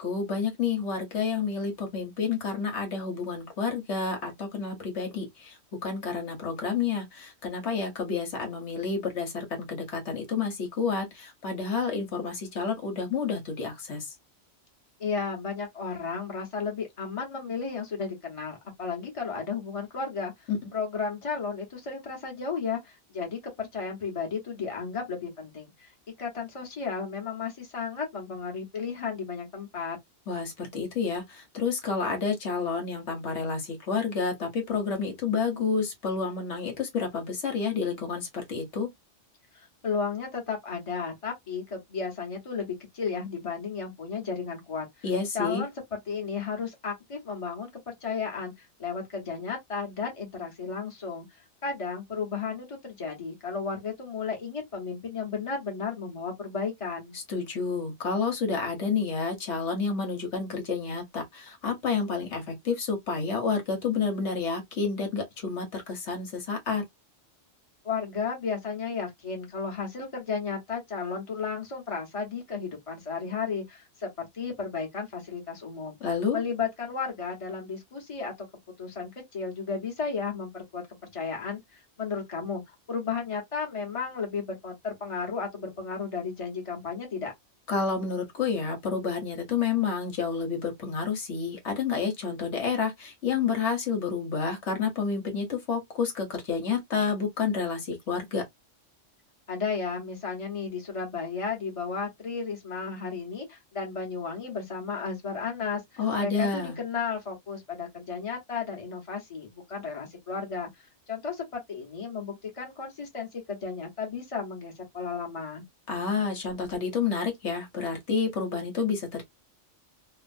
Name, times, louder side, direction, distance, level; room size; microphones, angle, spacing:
voice 1, 0.0-5.5 5.8-14.1 20.5-20.6 30.3-38.9 45.0-45.6 57.3-66.8 76.0-76.4 87.7-98.4 106.0-106.8 115.9-119.2, left 5 dB, 70° left, 1.2 m, -29 dB
voice 2, 15.0-20.3 20.7-25.9 26.2-30.0 39.5-45.1 45.3-51.3 51.6-57.2 67.8-76.0 76.3-78.3 78.8-80.8 81.1-81.6 82.0-82.6 82.9-87.3 99.5-110.7 111.1-115.6, left 5 dB, 30° left, 1.1 m, -33 dB
3.1 x 2.2 x 2.4 m
omnidirectional pair, 1.2 m